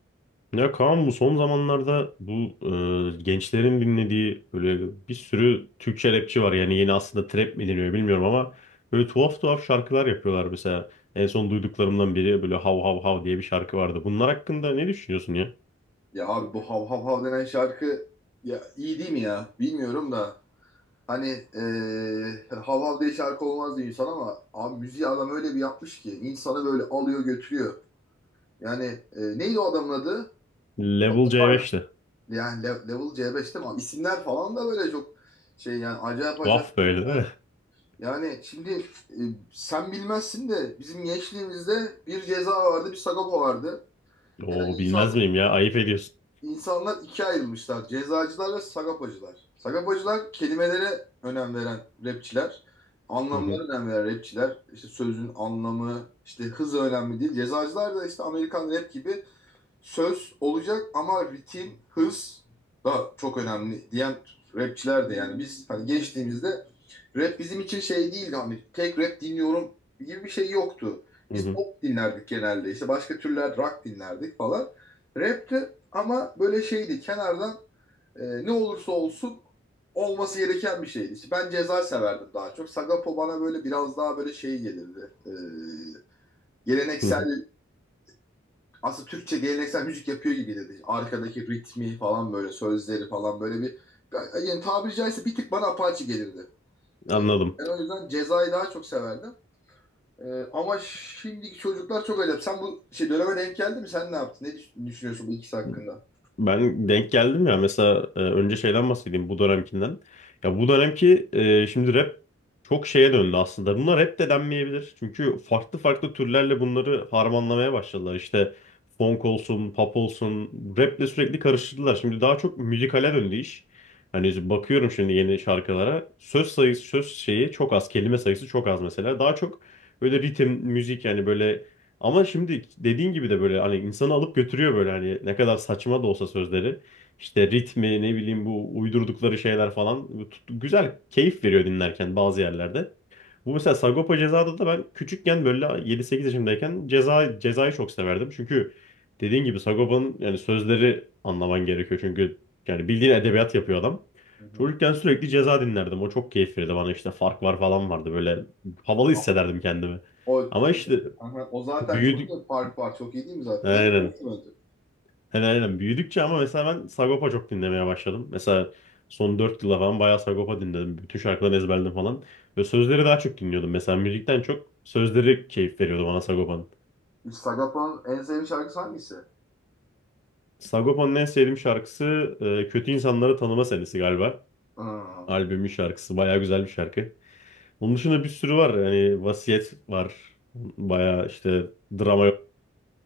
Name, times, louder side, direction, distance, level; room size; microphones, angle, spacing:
voice 1, 0.5-8.5 8.9-10.8 11.2-15.5 30.8-31.7 36.4-37.3 44.4-46.1 53.3-53.6 71.3-71.6 87.0-87.1 97.1-97.6 105.6-105.7 106.4-112.1 112.7-118.5 119.0-123.6 124.1-126.0 126.3-129.5 130.0-131.6 132.0-136.8 137.2-142.9 143.5-148.7 149.2-152.3 152.7-154.0 154.6-160.0 160.5-161.1 161.9-162.3 163.6-164.1 165.3-168.7 169.2-174.6 174.9-176.6 180.6-184.4 185.3-187.1 187.8-190.2 190.5-192.3, left 2 dB, 35° left, 0.8 m, -23 dB
voice 2, 16.1-18.0 18.4-20.3 21.1-27.8 28.6-30.3 31.4-31.6 32.3-36.6 37.0-37.3 38.0-43.8 44.5-45.1 46.4-49.3 49.6-52.6 53.1-59.2 59.8-62.4 62.8-66.6 66.9-69.7 70.0-71.0 71.3-77.6 78.1-79.4 79.9-86.0 86.7-87.4 88.8-93.7 94.1-96.5 97.1-97.3 97.6-99.3 100.2-106.0 154.4-154.7 159.1-159.2 160.3-160.7 161.2-164.4 177.2-179.2 184.8-185.3, left 1 dB, 15° left, 1.2 m, -29 dB
7.3 x 3.9 x 6.1 m
head